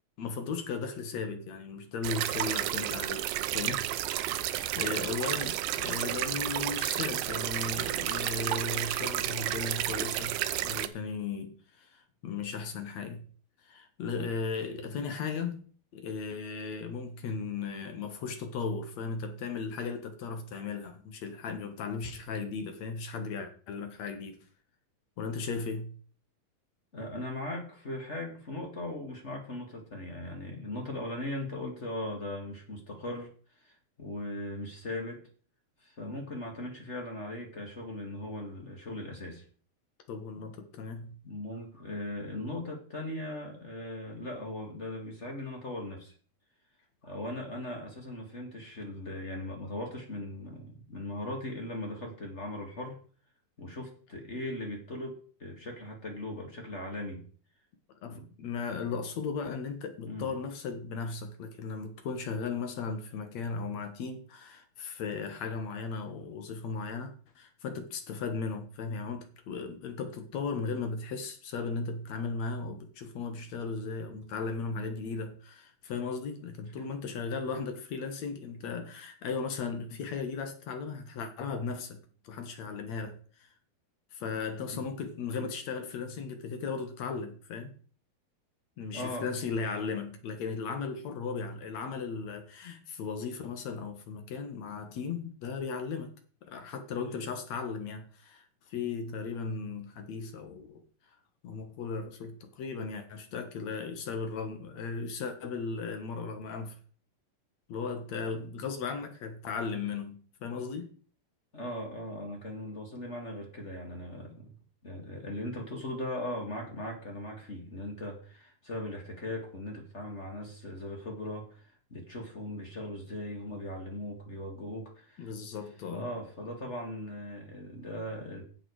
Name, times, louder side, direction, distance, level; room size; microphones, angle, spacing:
voice 1, 0.2-3.2 3.5-3.9 4.8-13.2 13.6-15.6 15.9-24.4 25.2-25.9 40.1-41.2 58.0-82.0 82.2-83.5 84.1-87.7 88.8-96.1 96.4-98.4 98.7-100.8 101.4-106.8 107.7-110.9 125.2-126.1, left 5 dB, 60° left, 2.4 m, -36 dB
sound 1, 2.0-10.9, right 13 dB, 75° right, 2.1 m, -31 dB
voice 2, 26.9-35.2 35.8-39.4 40.3-40.5 41.2-46.1 47.0-53.0 53.6-57.2 58.1-58.3 60.0-60.3 84.7-84.8 88.9-89.3 111.5-114.5 114.8-125.3 125.9-128.4, left 1 dB, 25° left, 1.7 m, -39 dB
12.0 x 7.8 x 4.8 m
omnidirectional pair, 4.0 m